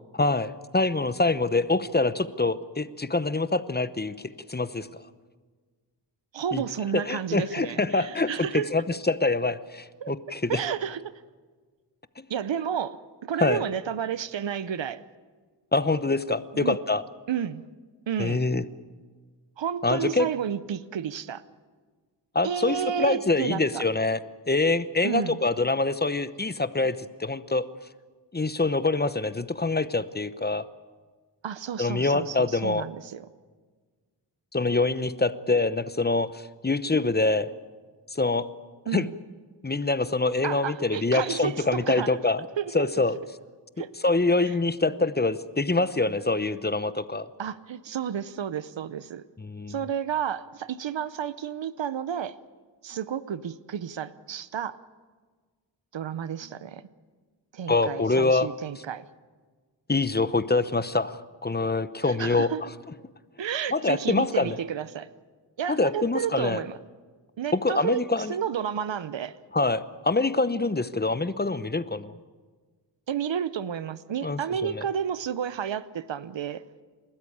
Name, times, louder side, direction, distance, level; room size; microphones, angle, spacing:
voice 1, 0.2-4.1 4.5-4.9 6.5-6.6 6.9-10.6 13.4-13.6 15.7-17.0 18.2-18.6 19.8-20.3 22.3-24.2 24.5-27.7 28.3-30.6 31.8-32.9 34.5-37.5 38.1-38.5 38.9-39.1 39.6-42.4 42.7-43.2 44.0-47.3 49.4-49.8 57.7-58.5 59.9-62.7 63.7-64.6 65.7-66.6 67.5-68.4 69.5-72.1 74.2-74.8, left 3 dB, 20° left, 0.8 m, -25 dB
voice 2, 6.3-8.7 10.0-10.1 10.5-11.0 12.3-15.0 16.5-16.8 17.3-17.6 18.1-18.4 19.6-21.4 22.4-23.8 25.0-25.4 31.4-33.3 38.9-39.1 40.4-42.2 42.6-42.7 43.8-43.9 47.4-49.2 49.7-52.4 52.8-54.8 55.9-56.9 57.5-59.0 62.0-62.6 63.4-65.1 65.6-66.8 67.4-68.0 68.3-69.4 73.1-76.6, right 8 dB, 85° right, 0.8 m, -31 dB
30.0 x 13.0 x 8.7 m
wide cardioid pair, 70°, 44 cm